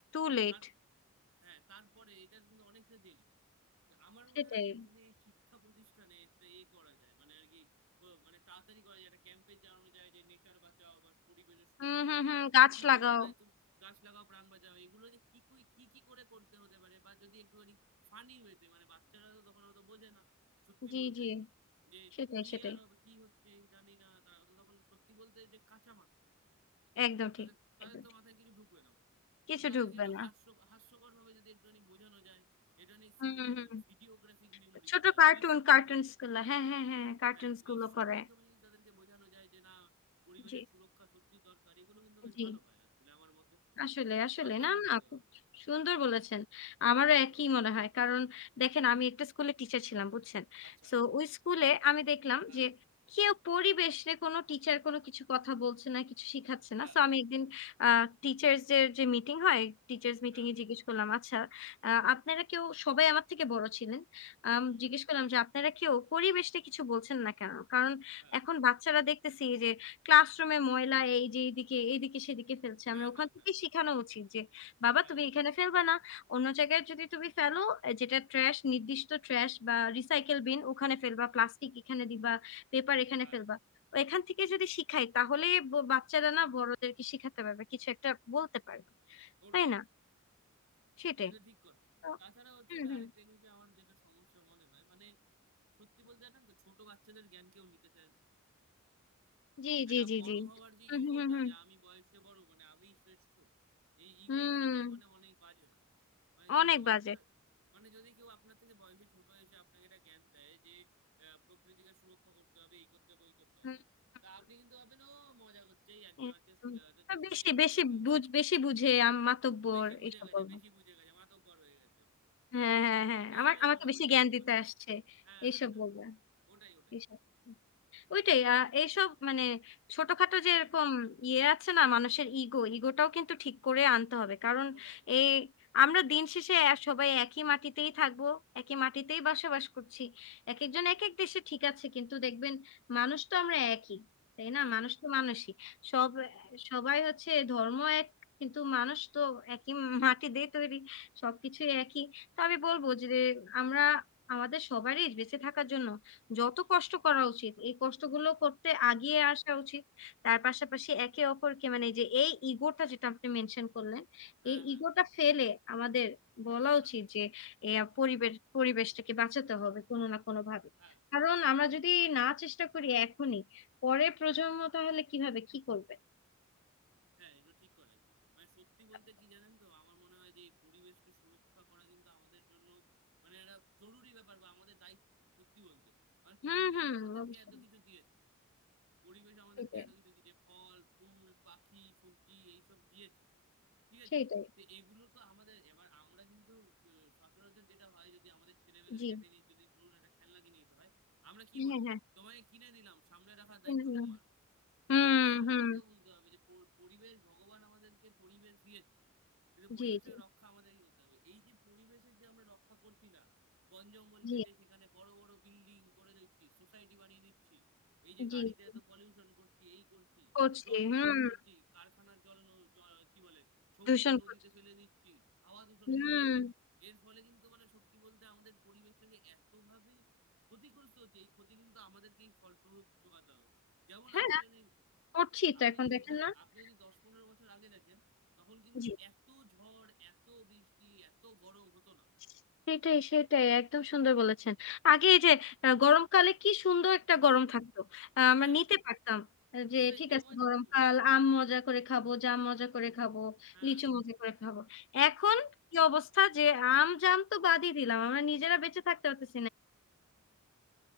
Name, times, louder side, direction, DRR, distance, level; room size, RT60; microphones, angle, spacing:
voice 1, 0.1-0.5 4.4-4.9 11.8-13.3 20.9-21.4 22.3-22.8 27.0-27.5 29.5-30.3 33.2-33.8 34.9-38.2 40.5-40.6 42.4-42.6 43.8-45.0 45.6-52.7 53.1-73.3 73.5-83.6 83.9-88.8 89.2-89.3 89.5-89.8 91.0-91.3 92.0-92.2 92.7-93.1 99.6-100.5 100.9-101.5 104.3-105.0 106.5-107.2 113.6-113.8 116.2-116.3 116.6-116.8 117.1-119.9 120.3-120.5 122.5-125.0 125.4-126.2 126.9-127.0 127.5-127.6 127.9-135.5 135.7-144.0 144.4-148.1 148.4-154.0 154.3-170.6 171.1-173.4 173.8-175.8 186.4-187.3 189.6-189.8 194.1-194.4 198.9-199.2 201.6-202.0 203.7-204.2 204.9-205.8 209.8-210.0 214.2-214.4 218.2-218.5 220.4-221.4 223.9-224.2 225.9-226.5 234.1-234.4 235.1-236.3 238.8-239.0 242.7-249.3 249.5-259.5, left 8 dB, 60° left, 0.4 m, -31 dB
voice 2, 1.4-3.2 3.9-7.7 8.0-12.4 12.8-13.5 13.8-17.8 18.1-20.3 20.7-21.3 21.9-22.1 22.4-26.1 27.4-29.0 29.6-32.5 32.8-35.4 37.3-39.9 40.3-43.6 44.4-45.3 47.2-47.4 50.6-50.9 52.5-52.7 56.8-57.0 60.3-60.5 64.7-64.9 68.2-68.4 72.9-73.5 75.0-75.2 80.8-81.0 83.2-83.4 89.4-89.8 91.2-91.9 92.2-95.2 95.8-98.2 99.9-103.5 104.0-105.8 106.4-107.2 107.7-110.9 111.2-113.8 114.2-118.0 119.6-122.1 123.3-124.5 125.2-125.9 126.5-127.0 128.4-128.5 130.5-130.7 134.7-135.1 144.6-144.8 146.2-146.4 152.7-152.8 156.6-156.7 159.0-159.2 164.4-164.8 166.8-166.9 170.8-171.7 177.2-178.0 178.4-182.8 183.2-185.0 185.4-185.8 186.2-188.0 189.0-193.2 193.9-194.2 194.6-200.9 201.2-201.8 202.2-204.2 205.0-208.9 209.6-213.3 213.7-217.7 218.0-220.3 220.7-223.5 223.7-226.3 226.8-230.1 230.5-233.5 233.9-234.7 235.5-238.0 238.4-242.1 247.2-247.4 248.4-248.6 249.8-250.8 253.5-253.9 255.2-255.4, right 4 dB, 75° right, 7.5 m, -60 dB
open air
head